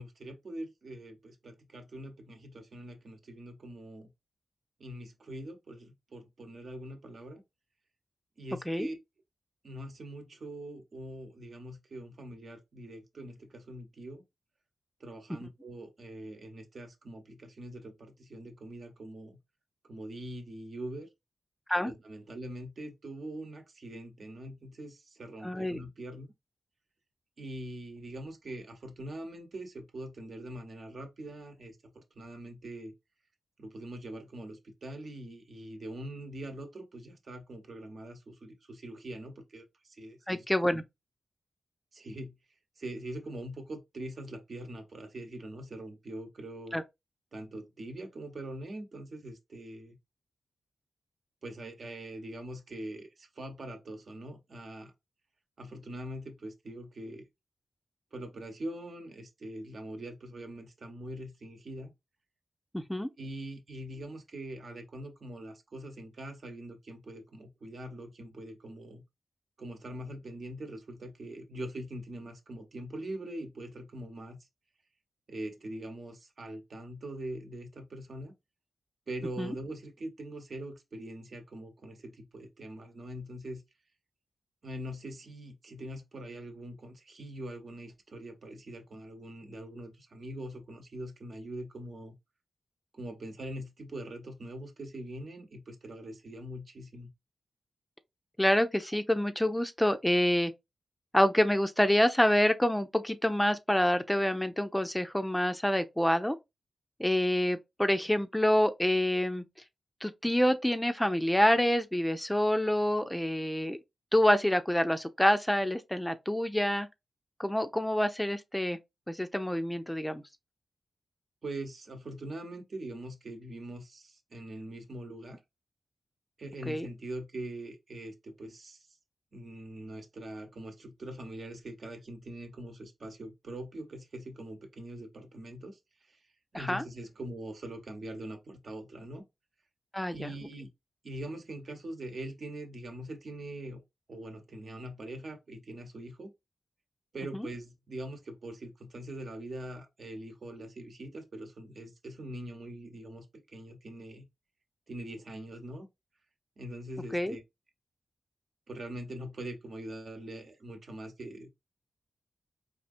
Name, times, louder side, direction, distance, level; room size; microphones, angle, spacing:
voice 1, 0.0-4.1 4.8-7.4 8.4-8.9 9.6-14.2 15.0-19.4 19.9-21.1 21.8-26.3 27.4-32.9 33.6-40.4 41.9-42.3 42.8-46.8 47.3-50.0 51.4-54.9 55.6-57.3 58.1-61.9 63.2-69.0 69.6-74.4 75.3-78.3 79.1-83.6 84.6-92.1 92.9-97.1 121.4-125.4 126.4-128.9 129.3-136.2 136.5-139.2 140.1-140.7 141.0-143.8 144.1-146.3 147.1-154.3 154.9-155.9 156.6-157.4 158.7-161.5, right 1 dB, 65° right, 1.0 m, -43 dB
voice 2, 25.4-25.8 40.3-40.8 46.7-46.8 62.7-63.1 79.4-79.5 98.4-100.5 101.1-106.4 107.0-109.4 110.0-113.8 114.1-116.9 117.4-118.8 119.1-120.2 126.7-126.9 136.5-136.8 139.9-140.3 147.3-147.5 157.1-157.4, left 1 dB, 10° left, 0.5 m, -27 dB
4.2 x 2.6 x 2.5 m
cardioid pair, 50°, 0 cm